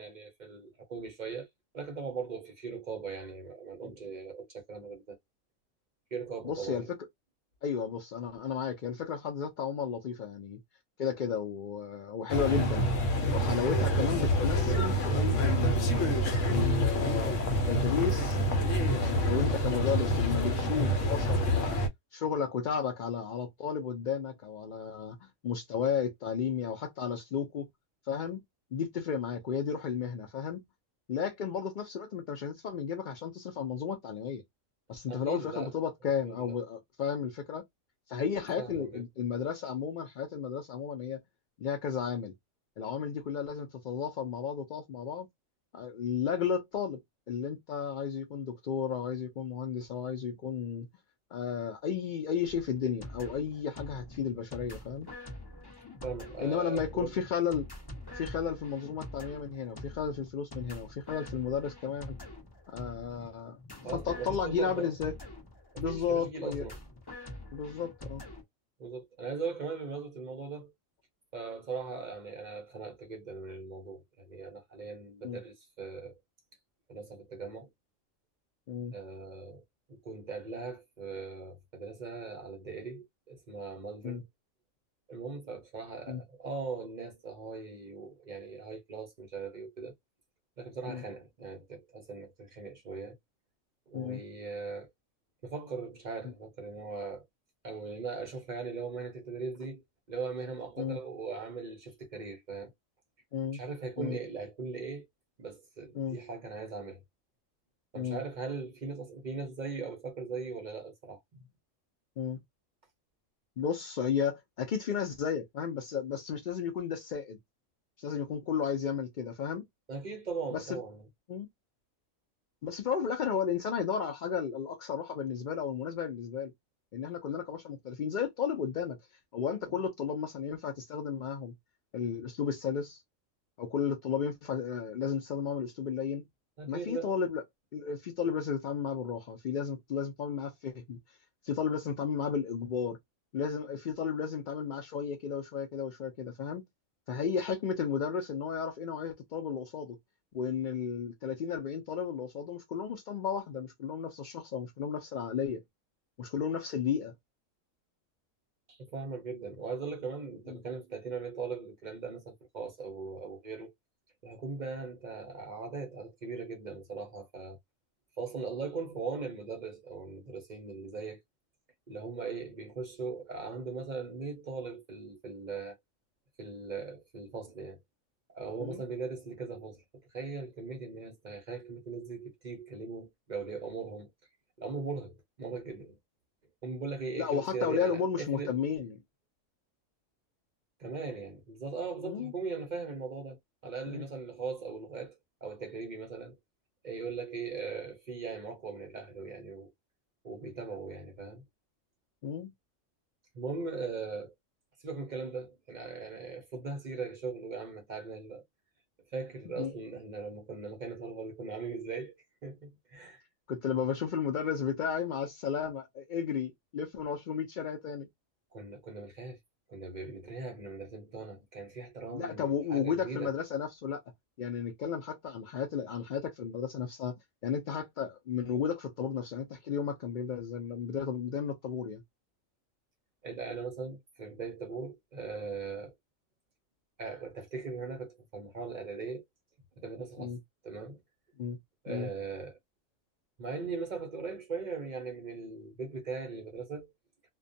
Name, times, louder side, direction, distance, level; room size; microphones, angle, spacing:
voice 1, 0.0-1.5 1.7-5.2 6.1-6.9 35.1-35.7 36.2-36.6 38.6-39.0 56.0-57.1 63.8-64.9 65.7-66.8 68.8-70.7 71.3-76.2 76.9-77.7 78.9-79.6 79.9-84.2 85.1-89.9 90.6-93.2 93.9-94.9 95.4-97.2 97.6-102.7 103.5-105.1 105.4-107.0 107.9-111.4 119.9-121.0 129.7-129.8 136.6-137.1 158.7-163.7 164.2-167.6 168.2-171.2 171.9-175.8 176.4-177.8 178.3-179.8 180.1-184.1 184.6-186.0 186.6-188.5 190.8-193.4 193.6-195.1 195.4-196.4 196.8-199.7 200.2-201.4 203.3-204.3 204.8-208.4 209.1-212.1 212.4-213.2 218.5-219.4 219.7-223.3 233.2-235.9 237.0-239.2 239.8-240.3 240.6-241.0 241.8-242.6 243.4-246.9, right 4 dB, 45° right, 0.6 m, -39 dB
voice 2, 6.4-7.0 7.6-10.6 11.0-12.8 13.3-16.0 16.5-17.4 17.7-18.4 18.9-21.7 22.1-27.7 28.1-28.4 28.7-30.6 31.1-34.4 34.9-37.6 38.1-41.2 41.6-42.3 42.8-45.3 45.7-47.0 47.3-50.9 51.3-55.1 56.4-57.7 58.1-62.2 62.7-63.6 64.1-65.1 65.8-66.6 67.5-68.2 75.2-75.4 78.7-78.9 84.0-84.2 86.1-86.2 90.9-91.0 93.9-94.2 100.8-101.0 103.3-103.6 104.0-104.2 105.9-106.2 107.9-108.2 112.2-112.4 113.6-117.4 118.0-119.7 120.5-120.8 121.3-121.5 122.6-126.5 126.9-129.0 129.3-131.5 131.9-133.0 133.6-136.2 136.7-137.4 137.7-141.0 141.4-143.0 143.3-146.6 147.1-150.0 150.3-155.6 156.2-157.1 160.5-160.6 178.6-178.8 187.2-189.0 192.0-192.3 193.9-194.0 202.2-202.5 209.6-209.7 213.5-218.1 222.1-224.0 224.4-232.0 240.2-240.4 241.4-241.6 241.9-242.1, left 7 dB, 85° left, 0.4 m, -33 dB
sound 1, 12.3-21.9, equal, 70° left, 0.9 m, -27 dB
sound 2, 52.4-68.4, left 1 dB, 25° left, 0.6 m, -45 dB
2.3 x 2.2 x 2.5 m
omnidirectional pair, 1.4 m